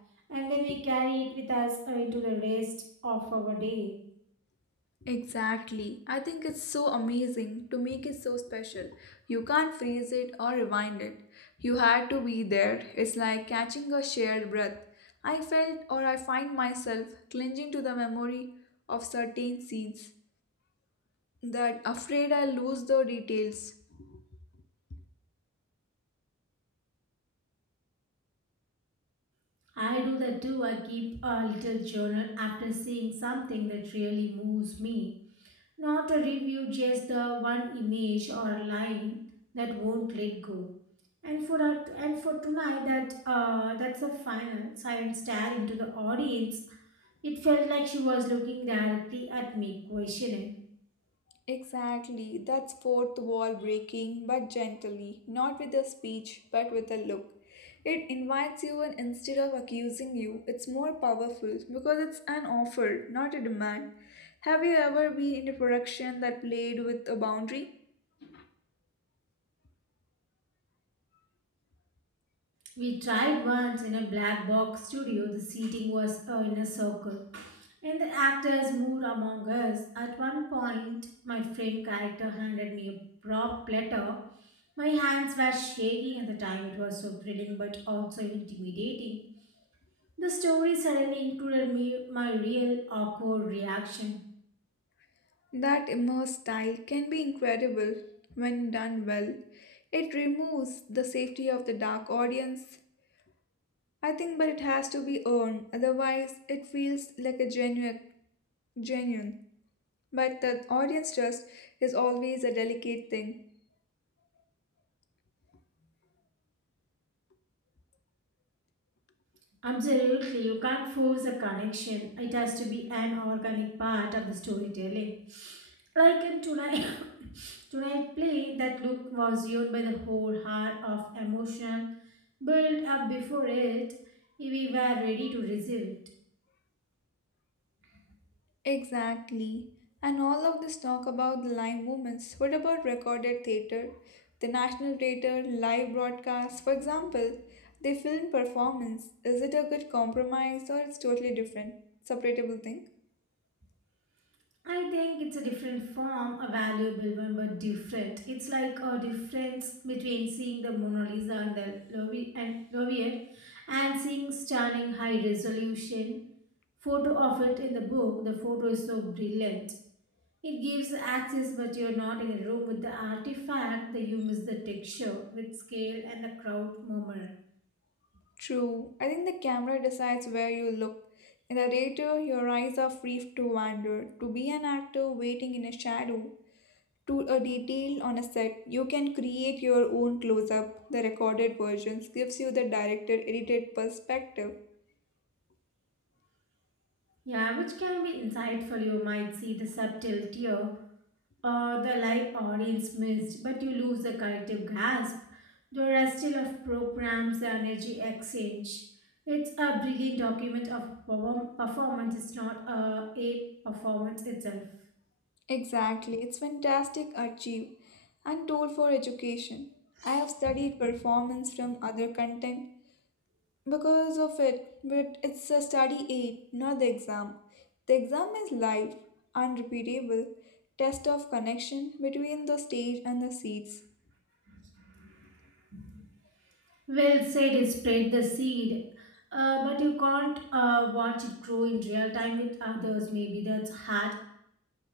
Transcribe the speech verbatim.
and then we carry it with us uh, into the rest of our day. Exactly. I think it's so amazing to make it so special. You can't freeze it or rewind it. You had to be there. It's like catching a shared breath. I felt or I find myself clinging to the memory of certain scenes that afraid I lose the details. I do that too. I keep a little journal after seeing something that really moves me. Not a review, just the one image or a line that won't let go. And for a, and for tonight, that uh, that's a final silent stare into the audience. It felt like she was looking directly at me, questioning. Exactly. That's fourth wall breaking, but gently, not with a speech, but with a look. It invites you and instead of accusing you, it's more powerful because it's an offer, not a demand. Have you ever been in a production that played with a boundary? We tried once in a black box studio. The seating was uh, in a circle, and the actors moved among us. At one point, my friend character handed me a prop platter. My hands were shaking at the time. It was so thrilling but also intimidating. The story suddenly included me, my real awkward reaction. That immersed style can be incredible when done well. It removes the safety of the dark audience, I think, but it has to be earned. Otherwise, it feels like a genuine, genuine. But the audience trust is always a delicate thing. Absolutely, you can't force a connection. It has to be an organic part of the storytelling. Like in tonight, tonight play, that look was fueled by the whole heart of emotion built up before it. We were ready to receive it. Exactly. And all of this talk about the live moments. What about recorded theatre? The National Theatre, live broadcast, for example, they film performance. Is it a good compromise or it's totally different? Separatable thing? I think it's a different form, a valuable one, but different. It's like a difference between seeing the Mona Lisa and the Louvre and Louvre and seeing stunning high resolution photo of it in the book. The photo is so brilliant. It gives access, but you're not in a room with the artifact. The you miss the texture with scale and the crowd moment. True. I think the camera decides where you look. In the theater, your eyes are free to wander. To be an actor waiting in a shadow, to a detail on a set, you can create your own close up. The recorded versions gives you the director edited perspective. Yeah, which can be insightful. You might see the subtlety of uh, the live audience missed, but you lose the collective grasp. There are still of programs, the energy exchange. It's a brilliant document of perform- performance. It's not a, a performance itself. Exactly, it's fantastic achieve and tool for education. I have studied performance from other content because of it, but it's a study aid, not the exam. The exam is live, unrepeatable test of connection between the stage and the seats. Well said is spread the seed, uh, but you can't uh, watch it grow in real time with others. Maybe that's hard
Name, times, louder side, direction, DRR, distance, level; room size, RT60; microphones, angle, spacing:
voice 1, 0.3-2.7 3.0-3.9 29.8-35.1 35.8-39.1 39.5-40.7 41.2-46.5 47.2-50.5 72.8-77.5 77.8-81.0 81.2-82.9 83.2-84.2 84.8-89.2 90.2-94.2 119.6-125.7 125.9-131.8 132.4-133.8 134.4-136.0 154.6-166.2 166.8-169.6 170.4-177.3 197.3-200.7 201.4-205.1 205.7-208.8 209.3-213.4 213.6-214.6 220.0-220.1 234.5-234.6 234.9-235.0 235.7-236.0 236.9-244.1, equal, 60° right, -2 dB, 2.2 m, -31 dB
voice 2, 5.1-14.7 15.2-18.4 18.9-20.1 21.4-23.7 51.5-57.2 57.5-67.7 68.3-68.4 95.5-98.0 98.4-102.6 104.0-108.0 108.8-109.3 110.1-113.3 138.6-139.6 140.0-143.9 144.4-147.3 147.8-149.0 149.2-151.7 152.1-152.8 178.4-180.9 181.2-186.3 187.1-194.5 215.5-217.7 218.2-219.7 220.0-222.6 223.7-224.6 224.8-227.3 227.9-228.9 229.3-230.3 230.8-233.6, left 3 dB, 50° left, 10 dB, 0.6 m, -30 dB
9.3 x 4.9 x 6.0 m, 0.69 s
head